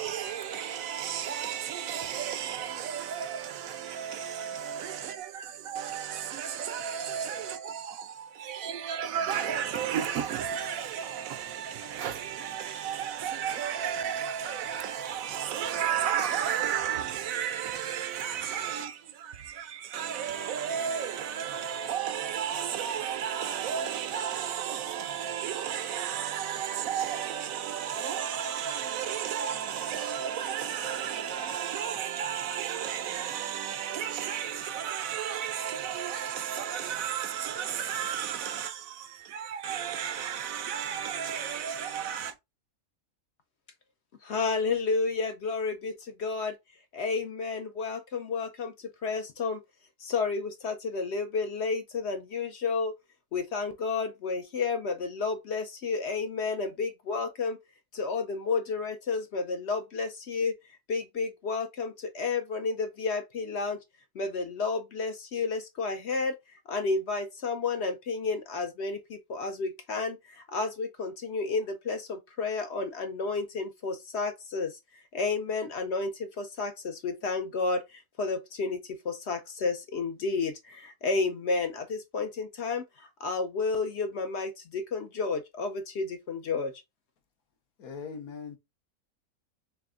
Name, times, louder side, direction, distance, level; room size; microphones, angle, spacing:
voice 1, 0.0-42.4, right 9 dB, 70° right, 0.9 m, -33 dB
voice 2, 44.2-46.6 46.9-48.7 49.0-49.6 50.0-52.9 53.3-57.6 57.9-60.5 60.9-63.8 64.1-66.4 66.7-74.8 75.1-78.8 79.0-86.7, left 4 dB, 60° left, 0.8 m, -31 dB
voice 3, 87.8-88.6, left 5 dB, 75° left, 1.3 m, -40 dB
3.4 x 3.3 x 3.6 m
omnidirectional pair, 1.6 m